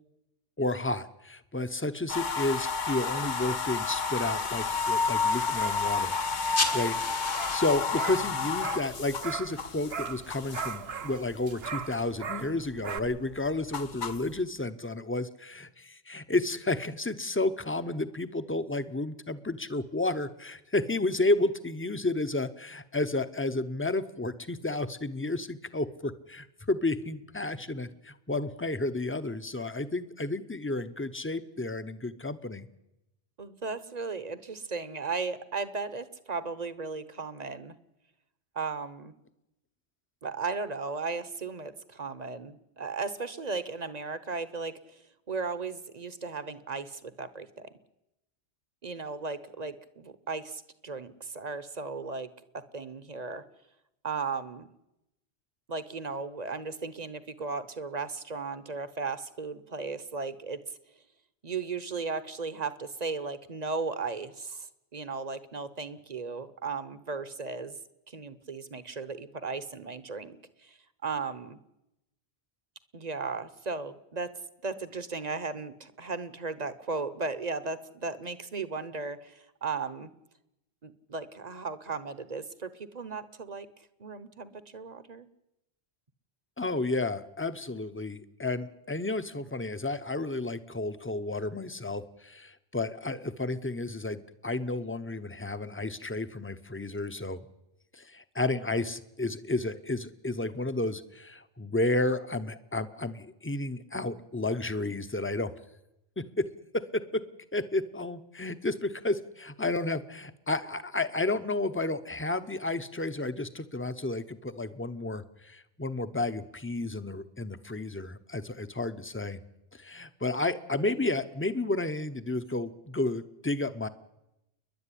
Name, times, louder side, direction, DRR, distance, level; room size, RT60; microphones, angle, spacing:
voice 1, 0.6-32.7 86.6-97.4 97.9-105.5 106.2-106.5 106.7-107.2 107.5-119.4 119.7-123.9, left 2 dB, 15° left, 12 dB, 0.8 m, -31 dB
sound 1, 2.1-10.9 11.3-12.0 12.3-14.4, left 5 dB, 45° left, 1.0 m, -31 dB
sound 2, 2.6-9.6 9.9-13.0, right 6 dB, 65° right, 1.2 m, -40 dB
sound 3, 6.3-11.5, left 3 dB, 80° left, 2.7 m, -38 dB
voice 2, 33.4-37.8 38.5-39.1 40.2-45.0 45.3-47.7 48.8-53.4 54.0-54.7 55.7-60.8 61.4-67.8 68.1-70.4 70.6-71.6 72.9-74.3 74.6-80.1 80.8-83.7 84.0-85.3, right 4 dB, 40° right, 14 dB, 1.1 m, -36 dB
30.0 x 11.0 x 10.0 m, 0.92 s
omnidirectional pair, 1.1 m